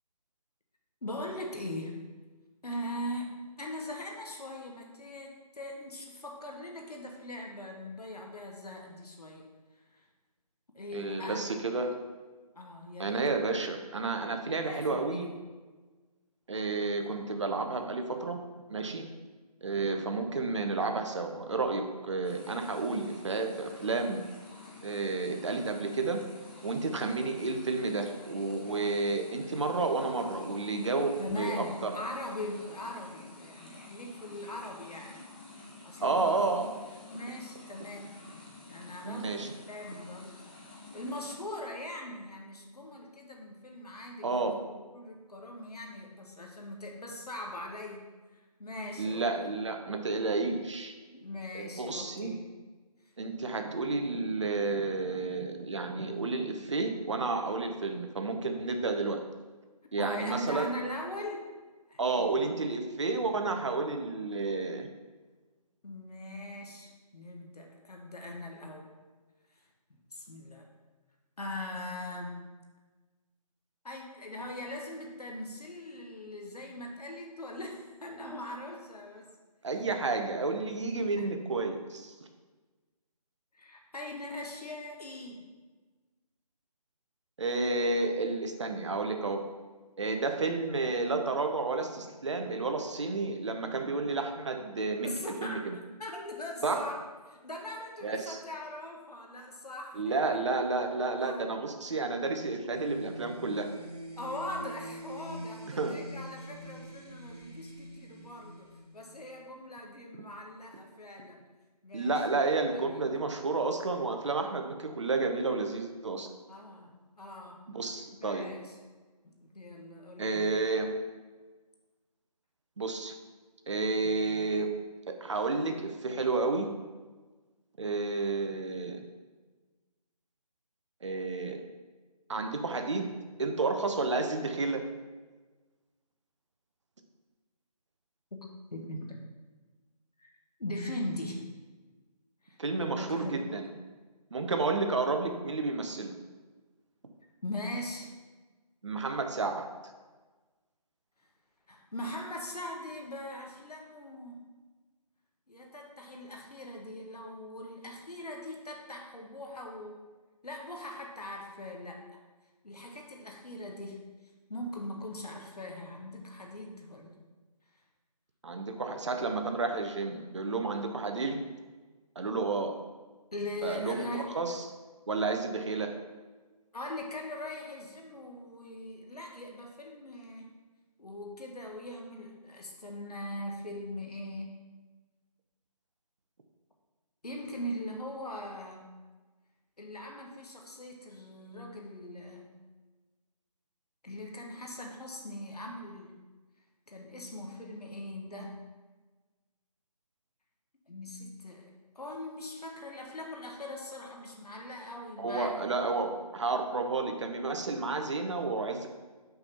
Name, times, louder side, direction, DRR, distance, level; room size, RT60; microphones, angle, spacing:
voice 1, 1.0-2.0 2.6-9.4 9.9-10.0 10.7-11.4 12.5-13.3 14.5-15.3 17.0-17.1 31.2-35.3 35.8-36.8 37.1-38.1 38.7-40.4 40.9-49.5 51.1-52.4 60.0-61.4 61.9-62.4 65.8-68.9 70.1-70.7 71.4-72.4 73.8-79.3 81.2-81.3 83.5-85.4 95.0-97.0 97.2-100.4 101.2-101.4 104.2-111.4 111.8-112.4 112.7-113.0 116.5-117.6 118.2-118.8 119.2-120.5 124.0-124.4 138.3-138.4 138.7-139.1 140.2-140.3 140.6-141.4 142.4-143.4 147.4-148.1 151.7-154.4 155.5-160.0 160.4-162.0 162.6-164.0 164.5-167.2 173.3-174.3 176.7-180.5 181.0-184.6 187.2-188.9 189.8-192.5 194.0-196.2 196.9-198.6 200.9-205.7, left 1 dB, 75° left, 1 dB, 1.4 m, -41 dB
voice 2, 10.9-11.9 13.0-15.2 16.5-18.4 18.7-19.1 19.6-24.2 24.8-26.2 26.6-31.9 36.0-36.7 39.0-39.5 44.2-44.5 49.0-50.9 51.5-52.3 53.2-59.2 59.9-60.6 62.0-64.9 79.6-82.1 87.4-89.4 90.0-95.1 95.4-95.7 96.6-96.8 98.0-98.4 100.0-103.7 105.8-106.0 111.9-116.3 117.7-118.4 120.2-120.9 122.8-123.1 123.7-124.7 125.1-126.7 127.8-129.0 131.0-131.6 132.3-133.1 133.4-134.8 142.6-143.7 144.3-146.1 148.8-149.7 168.4-171.4 172.2-172.8 173.6-174.6 175.1-175.9 205.2-208.9, right 3 dB, 50° right, 5 dB, 0.8 m, -31 dB
sound 1, 22.2-41.4, left 3 dB, 15° left, 0.6 m, -50 dB
sound 2, 102.7-109.4, right 1 dB, 75° right, 2.2 m, -44 dB
5.8 x 5.2 x 5.8 m, 1.3 s
figure-of-eight pair, 160°, 20 cm